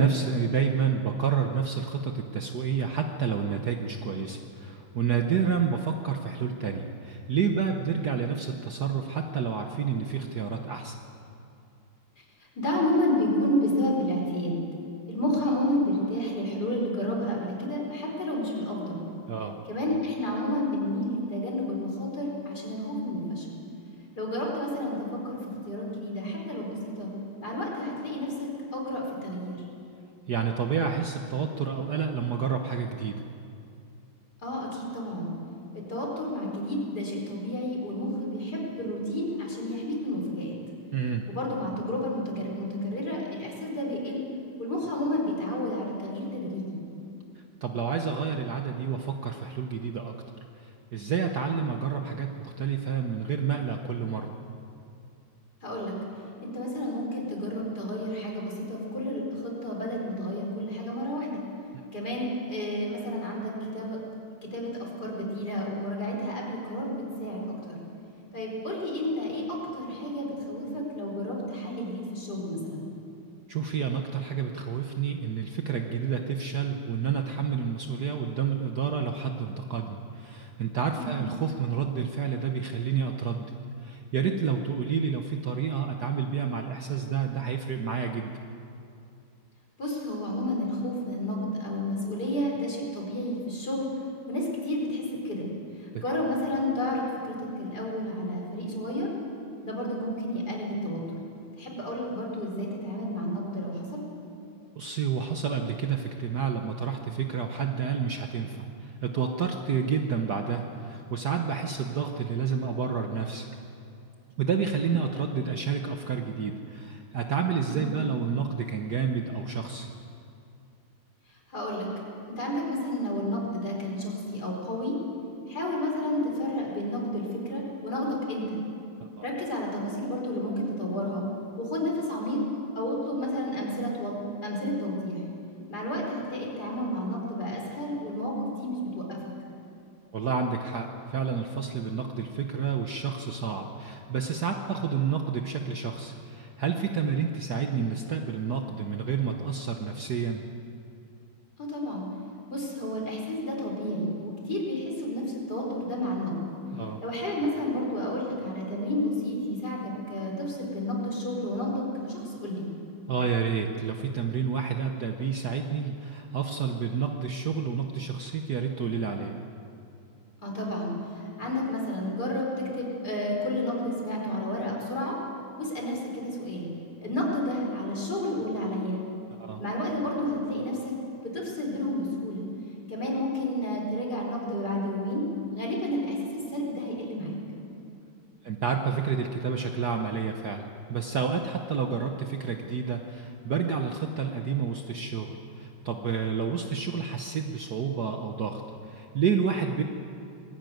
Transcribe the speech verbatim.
نفس دايما بكرر نفس الخطط التسويقية حتى لو النتائج مش كويسة، ونادرا بفكر في حلول تانية. ليه بقى بنرجع لنفس التصرف حتى لو عارفين ان في اختيارات احسن؟ ده عموما بيكون بسبب الاعتياد. المخ عموما بيرتاح للحلول اللي جربها قبل كده حتى لو مش الأفضل. اه كمان احنا عموما بنميل لتجنب المخاطر عشان الخوف من الفشل. لو جربت مثلا تفكر في اختيارات جديدة حتى لو بسيطة، مع الوقت هتلاقي نفسك أجرأ في التغيير. يعني طبيعي احس بتوتر او قلق لما اجرب حاجة جديدة. اه أكيد طبعا، التوتر مع الجديد ده شيء طبيعي، والمخ بيحب الروتين عشان يحميك من المفاجآت. امم وبرضه مع التجربة المتكررة المتكررة الإحساس ده بيقل، والمخ عموما بيتعود على التغيير تدريجي. طب لو عايز اغير العادة دي وافكر في حلول جديدة اكتر، ازاي اتعلم اجرب حاجات مختلفة من غير ما اقلق كل مرة؟ هقول لك، انت مثلا ممكن تجرب تغير حاجه بسيطه في كل خطه بدل ما تغير كل حاجه مره واحده. كمان آه، مثلا عندك كتابه كتابه افكار بديله ومراجعتها قبل القرار بتساعد اكتر. طيب قول لي انت ايه اكتر حاجه بتخوفك لو جربت حل جديد في الشغل مثلا؟ شوفي، انا اكتر حاجة بتخوفني ان الفكرة الجديدة تفشل وان انا اتحمل المسؤولية قدام الادارة لو حد انتقدني. انت عارفة الخوف من رد الفعل ده بيخليني اتردد. يا ريت لو تقولي لي لو في طريقة اتعامل بيها مع الاحساس ده، ده هيفرق معايا جدا. بص، هو عموما الخوف من النقد او المسؤوليه ده شيء طبيعي في الشغل، وناس كتير بتحس بكده. جرب مثلا تعرض فكرتك الاول على فريق صغير، ده برضه ممكن يقلل التوتر. تحب اقولك برضه ازاي تتعامل مع النقد لو حصل؟ بصي، هو حصل قبل كده في اجتماع لما طرحت فكرة وحد قال مش هتنفع، اتوترت جدا بعدها، وساعات بحس الضغط اللي لازم ابرر نفسي، وده بيخليني اتردد اشارك افكار جديدة. اتعامل ازاي بقى لو النقد كان جامد او شخصي؟ هقولك، انت عندك مثلا لو النقد ده كان شخصي او قوي، حاول مثلا تفرق بين نقد الفكره ونقدك انت. ركز على التفاصيل برضو اللي ممكن تطورها، وخد نفس عميق او اطلب مثلا امثله وض- امثله توضيح. مع الوقت هتلاقي التعامل مع النقد بقى اسهل، والمواقف دي مش بتوقفك. والله عندك حق، فعلا الفصل بين نقد الفكرة والشخص صعب، بس ساعات باخد النقد بشكل شخصي. هل في تمارين تساعدني إني أستقبل النقد من غير ما أتأثر نفسيا؟ اه طبعا. بص، هو الاحساس ده طبيعي، وكتير بيحسوا بنفس التوتر ده مع النقد. آه لو حابب مثلا برضو اقولك على تمرين بسيط يساعدك آه، تفصل بين نقد الشغل ونقدك كشخص، قولي. آه يا ريت لو في تمرين واحد أبدأ بيه يساعدني أفصل بين نقد الشغل ونقد شخصيتي، يا ريت تقولي عليه. اه طبعا. عندك مثلا جرب تكتب آه، كل نقد سمعته على ورقة بسرعة، واسأل نفسك كده سؤال: النقد ده على الشغل ولا عليا؟ آه مع الوقت برضه هتلاقي نفسك بتفصل بينهم بسهولة. كمان ممكن آه، تراجع النقد بعد يومين، غالبا الإحساس السلبي ده هيقل معاك. أنت عارفة فكرة الكتابة شكلها عملية فعلا، بس أوقات حتى لو جربت فكرة جديدة برجع للخطة القديمة وسط الشغل. طب لو وسط الشغل حسيت بصعوبة أو ضغط، ليه الواحد بيبقى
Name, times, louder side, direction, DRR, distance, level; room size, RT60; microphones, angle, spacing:
voice 1, 0.0-11.0 19.3-19.6 30.3-33.2 40.9-41.2 47.6-50.1 50.6-54.3 73.5-88.3 95.9-96.0 104.8-113.5 114.4-119.9 129.2-129.3 140.1-150.5 156.7-157.0 163.1-169.4 179.4-179.6 188.4-199.8, right 6 dB, 55° right, 4 dB, 1.3 m, -29 dB
voice 2, 12.5-14.7 15.1-19.0 19.7-23.5 24.2-27.1 27.4-29.6 34.4-35.3 35.7-40.5 41.3-44.3 44.6-46.8 55.6-55.9 56.4-61.4 61.9-64.0 64.5-67.8 68.3-72.9 81.0-81.2 89.8-93.9 94.3-95.5 95.8-99.1 99.6-101.0 101.6-104.0 117.7-117.9 121.5-121.9 122.3-125.0 125.5-128.6 129.2-131.3 131.6-132.4 132.7-134.1 134.4-135.2 135.7-139.2 151.6-152.1 152.5-156.3 157.0-162.7 170.4-175.1 175.6-176.7 177.0-179.0 179.6-180.9 181.2-182.4 182.9-185.2 185.5-187.3, left 1 dB, 45° left, -1 dB, 5.0 m, -31 dB
20.5 x 15.0 x 9.3 m, 2.6 s
omnidirectional pair, 2.4 m